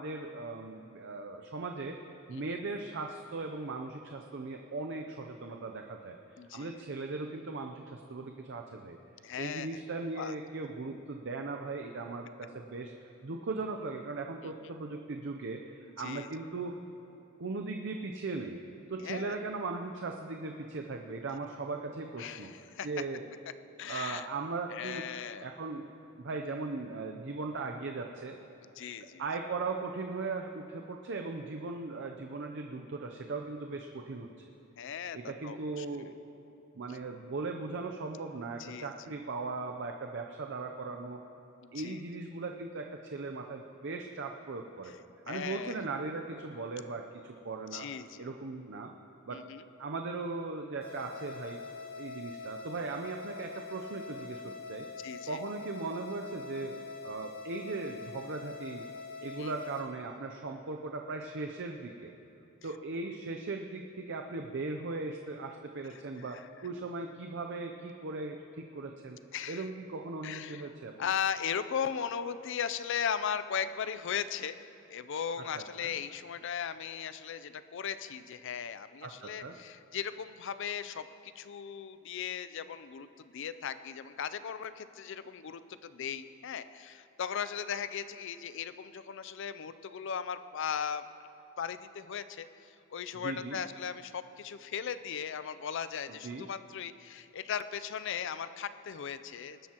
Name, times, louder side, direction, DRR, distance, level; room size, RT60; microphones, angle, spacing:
voice 1, 0.0-2.0 2.3-6.2 6.5-9.0 9.4-12.9 13.2-16.7 17.4-18.6 18.9-22.5 22.8-23.2 23.9-25.0 25.4-25.9 26.2-28.4 29.2-34.3 35.1-36.1 36.7-41.2 41.7-44.9 45.3-47.9 48.2-48.9 49.3-49.4 49.8-51.6 51.9-54.9 55.3-56.8 57.0-58.9 59.2-62.1 62.6-69.2 69.5-71.1 75.5-75.9 79.0-79.5 93.2-93.6 96.2-96.5, right 3 dB, 60° right, 3 dB, 0.6 m, -38 dB
voice 2, 6.4-6.9 9.2-9.8 10.2-10.3 14.4-14.5 16.0-16.3 19.0-19.4 22.2-22.9 23.8-24.3 24.7-25.5 28.6-29.2 34.8-35.9 38.6-39.2 41.6-42.0 45.3-45.7 47.7-48.3 49.3-49.6 55.0-55.4 59.4-59.5 66.3-66.5 69.3-69.7 70.2-70.7 71.0-74.6 74.9-91.0 91.6-99.7, left 7 dB, 60° left, 13 dB, 0.4 m, -37 dB
sound 1, 50.8-59.8, left 4 dB, 80° left, 3.4 m, -44 dB
20.0 x 12.0 x 2.9 m, 2.8 s
head